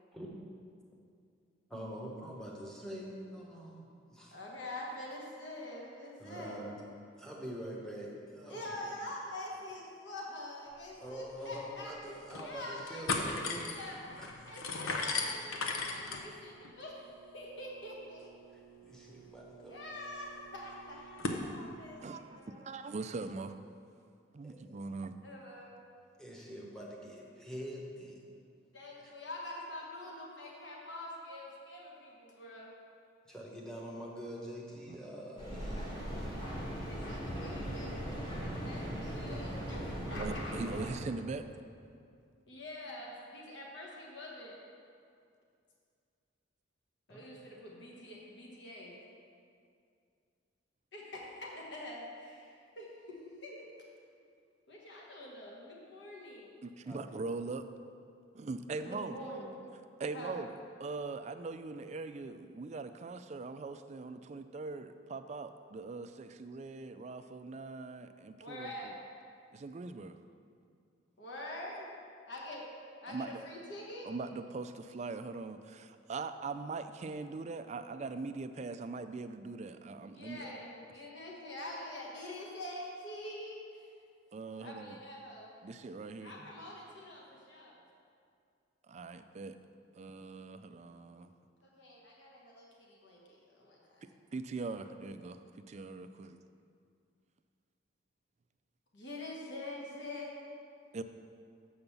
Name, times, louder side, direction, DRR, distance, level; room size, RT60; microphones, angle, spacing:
voice 1, 1.7-4.4 6.2-6.8 7.2-8.6 11.0-13.8 14.2-14.3 18.5-19.8 24.4-24.6 26.2-28.2 29.0-29.1 33.3-36.4 47.1-47.3 56.8-57.1, equal, 5° left, -3 dB, 1.0 m, -45 dB
voice 2, 4.3-6.6 8.5-14.1 14.5-17.1 17.3-18.3 19.5-22.7 25.2-25.7 28.7-32.7 36.7-39.8 40.1-40.5 42.5-44.6 47.1-48.9 50.9-52.8 53.4-53.6 54.7-56.6 58.8-59.6 60.1-60.4 68.4-69.0 71.2-71.9 72.3-72.6 73.0-74.1 80.1-83.9 84.6-85.5 86.2-87.8 91.6-94.0 98.9-100.4, left 1 dB, 60° left, -3 dB, 1.3 m, -45 dB
sound 1, 11.1-11.2 11.4-11.5 12.0-12.5 12.8-21.4, left 3 dB, 90° left, 0.8 m, -39 dB
voice 3, 22.0-23.6 24.3-25.2 34.9-35.0 40.2-41.4 56.6-57.7 58.3-59.1 60.0-60.5 60.8-68.9 69.5-70.2 73.1-73.4 74.0-80.5 84.3-85.0 85.6-86.5 88.9-89.6 90.0-91.3 94.3-95.4 95.7-96.4 100.9-101.0, right 3 dB, 35° right, 9 dB, 0.3 m, -41 dB
Mechanical fan, 35.4-40.9, equal, 25° left, 1.6 m, -39 dB
7.0 x 5.3 x 7.0 m, 2.3 s
head